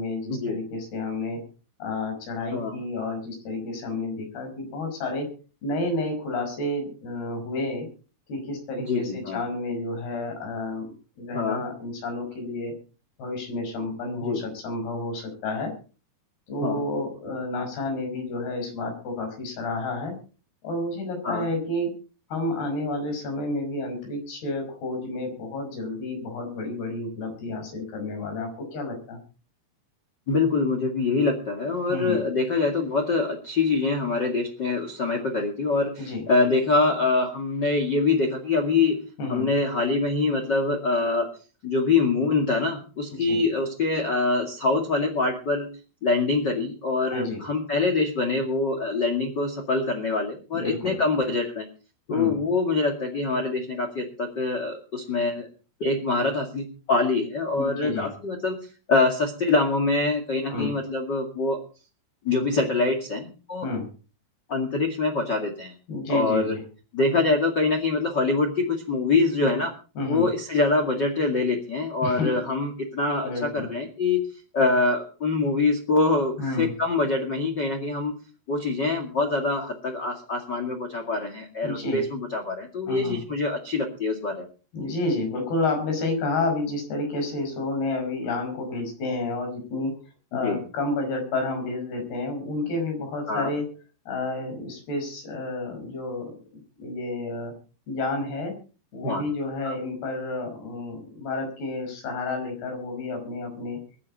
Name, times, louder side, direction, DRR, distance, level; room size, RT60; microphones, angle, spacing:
voice 1, 0.0-1.4 1.8-5.3 5.6-7.9 8.3-10.9 11.2-12.7 13.2-15.7 16.5-20.1 20.6-21.9 22.3-29.2 31.9-32.2 36.0-36.2 39.2-39.5 43.1-43.4 47.1-47.4 50.5-51.0 52.1-52.3 57.6-58.1 60.5-60.7 63.6-63.8 65.9-66.6 70.0-70.3 72.0-72.3 73.2-73.7 76.4-76.7 81.6-82.0 82.9-83.2 84.7-89.9 90.3-93.7 94.1-96.3 96.8-97.5 97.9-98.5 98.9-103.8, left 2 dB, 75° left, 4 dB, 7.3 m, -30 dB
voice 2, 8.8-9.4 11.3-11.6 14.2-14.4 16.6-16.8 21.2-21.5 30.3-39.0 39.3-41.3 41.6-45.7 46.0-51.6 52.1-55.5 55.8-58.6 58.9-61.6 62.2-63.7 64.5-65.7 66.1-66.6 66.9-69.7 70.1-74.3 74.5-78.1 78.5-84.5 90.4-90.6 93.3-93.5 99.0-99.2 99.6-99.7, left 3 dB, 35° left, 4 dB, 2.2 m, -24 dB
22.5 x 10.5 x 4.2 m, 0.37 s
omnidirectional pair, 4.6 m